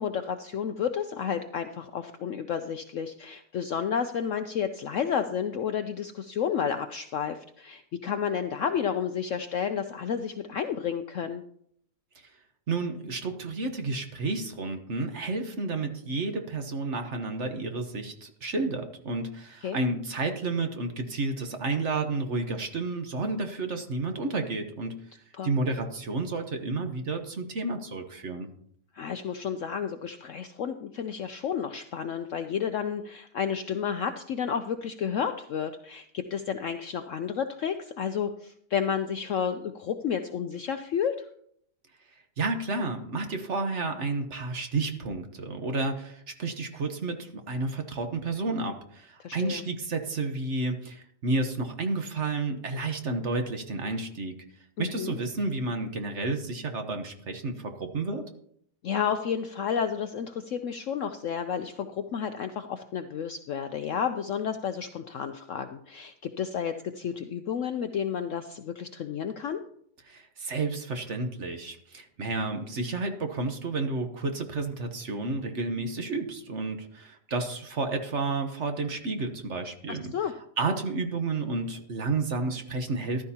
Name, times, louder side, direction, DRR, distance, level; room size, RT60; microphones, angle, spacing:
voice 1, 0.0-11.4 19.6-19.8 25.4-25.5 28.9-41.1 49.2-49.6 54.8-55.2 58.8-69.6 79.9-80.3, left 7 dB, 65° left, 8 dB, 0.8 m, -31 dB
voice 2, 12.7-25.0 25.4-28.5 42.4-54.4 54.8-58.2 70.1-80.1 80.6-83.2, right 3 dB, 45° right, 6 dB, 1.2 m, -31 dB
14.0 x 12.0 x 2.8 m, 0.67 s
omnidirectional pair, 1.8 m